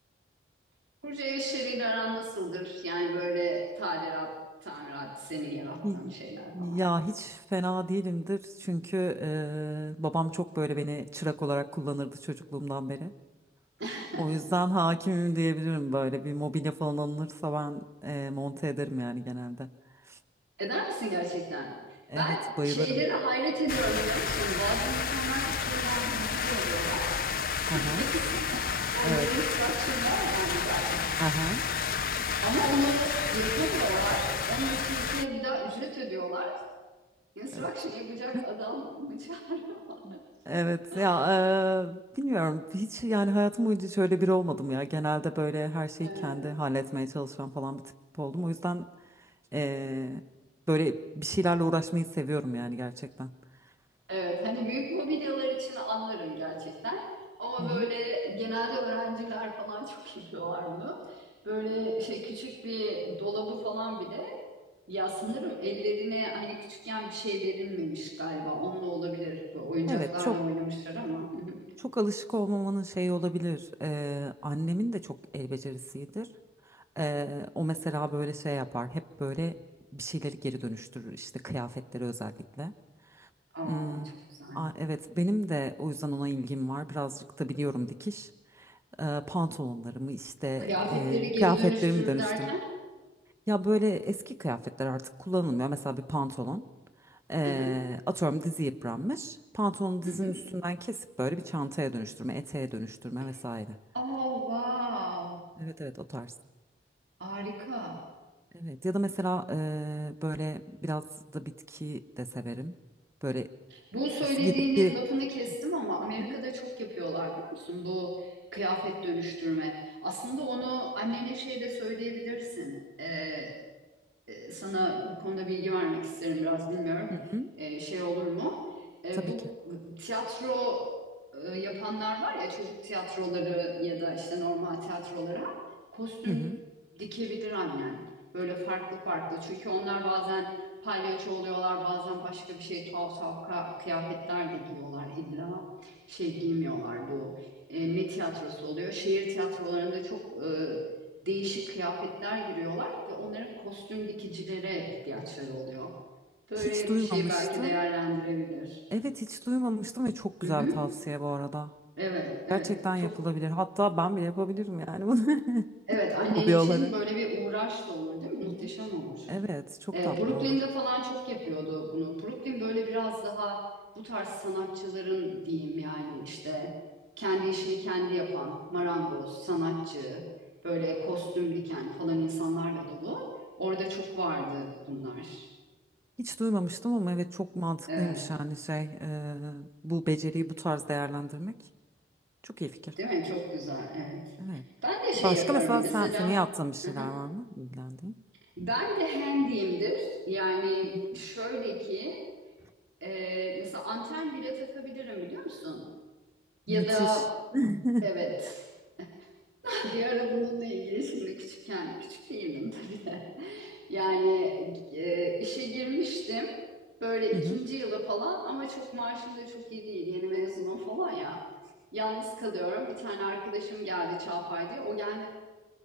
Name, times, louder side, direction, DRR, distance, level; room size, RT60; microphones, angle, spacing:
voice 1, 1.0-4.3 4.6-6.8 13.8-14.3 20.6-21.7 22.1-27.1 27.7-31.1 32.4-36.5 37.4-40.2 40.9-41.3 46.0-46.4 54.1-57.0 57.4-64.4 64.9-71.6 83.5-84.0 84.3-84.7 90.6-92.6 97.4-97.7 100.1-100.3 103.9-105.4 107.2-108.0 113.7-123.5 124.3-127.1 127.6-129.4 129.6-130.8 131.3-135.6 135.9-136.5 136.9-138.0 138.3-140.5 140.8-150.8 151.2-155.9 156.5-158.8 160.4-160.8 162.0-163.1 165.9-169.3 169.9-173.6 174.0-176.7 177.2-180.2 180.6-183.2 183.6-185.5 187.9-188.2 193.0-194.4 194.8-196.4 196.8-197.1 198.6-202.2 203.0-205.9 206.7-207.2 208.0-208.6 209.0-209.1 209.6-216.5 217.0-221.4 221.9-225.3, right 1 dB, 85° right, 0 dB, 4.5 m, -32 dB
voice 2, 5.8-6.1 6.5-13.1 14.2-19.7 20.1-20.2 22.1-23.0 27.7-28.1 29.0-29.3 31.2-31.6 37.5-37.7 38.3-38.4 40.0-40.2 40.5-48.9 49.5-50.2 50.7-53.3 57.6-57.9 69.9-70.4 71.8-76.3 77.0-79.6 79.9-82.7 83.2-83.3 83.6-84.1 84.5-88.3 88.6-92.5 93.5-96.6 97.3-103.8 105.6-106.3 108.5-112.8 113.2-113.5 114.4-115.0 116.1-116.4 127.1-127.5 129.2-129.3 136.3-136.6 156.6-157.8 158.9-161.7 162.5-165.8 166.5-166.9 168.4-168.7 169.3-170.6 186.2-191.6 192.4-192.9 194.4-194.6 195.2-198.2 206.7-207.2 207.5-208.1 217.3-217.6, right 1 dB, 15° right, 12 dB, 1.1 m, -31 dB
sound 1, 23.7-35.2, left 6 dB, 50° left, 0.9 m, -31 dB
29.5 x 23.5 x 7.1 m, 1.2 s
head